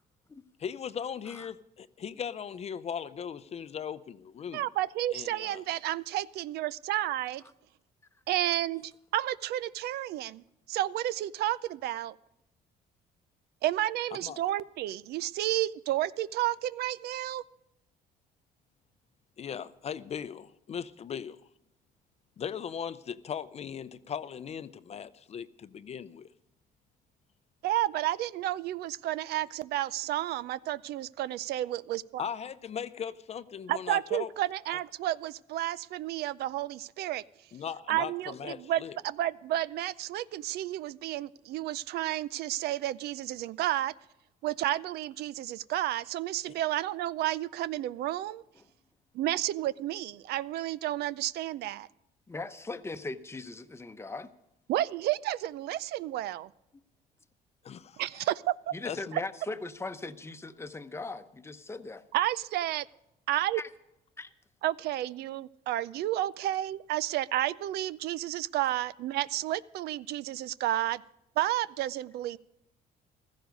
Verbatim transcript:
He was on here. He got on here a while ago as soon as I opened the room. No, but he's and, saying uh, that I'm taking your side, and I'm a Trinitarian. So what is he talking about? And my name I'm is not, Dorothy. You see Dorothy talking right now? Yeah. Hey, Bill, Mister Bill. They're the ones that talked me into calling into Matt Slick to begin with. Yeah, but I didn't know you was going to ask about Psalm. I thought you was going to say what was... I had to make up something when I, I talked. I thought you was going to ask what was blasphemy of the Holy Spirit. Not, I not knew, for Matt but, Slick. But, but, but Matt Slick could see you was being, you was trying to say that Jesus isn't God, which I believe Jesus is God. So, Mister Bill, I don't know why you come in the room messing with me. I really don't understand that. Matt Slick didn't say Jesus isn't God. What? He doesn't listen well. You just said Matt Slick was trying to say Jesus isn't God. You just said that. I said, I, okay, you, are you okay? I said, I believe Jesus is God. Matt Slick believed Jesus is God. Bob doesn't believe.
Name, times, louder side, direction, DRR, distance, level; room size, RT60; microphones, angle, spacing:
voice 1, 0.6-4.6 5.1-5.6 14.2-14.4 19.4-21.4 22.4-26.3 32.2-34.3 37.5-38.9 57.6-58.0 58.8-59.0, left 7 dB, 40° left, 15 dB, 0.6 m, -38 dB
voice 2, 4.5-7.4 8.3-12.2 13.6-17.4 27.6-32.2 33.7-37.2 37.9-43.9 44.4-48.4 49.1-51.9 54.7-56.5 58.0-58.7 59.1-59.2 62.1-62.9 63.3-63.6 64.6-71.0 71.4-72.4, right 14 dB, 70° right, 18 dB, 0.4 m, -31 dB
voice 3, 52.3-54.3 58.7-62.0 63.5-63.7 64.2-64.3, left 3 dB, 15° left, 10 dB, 0.8 m, -39 dB
15.5 x 14.0 x 5.2 m, 0.83 s
cardioid pair, 110°, 17 cm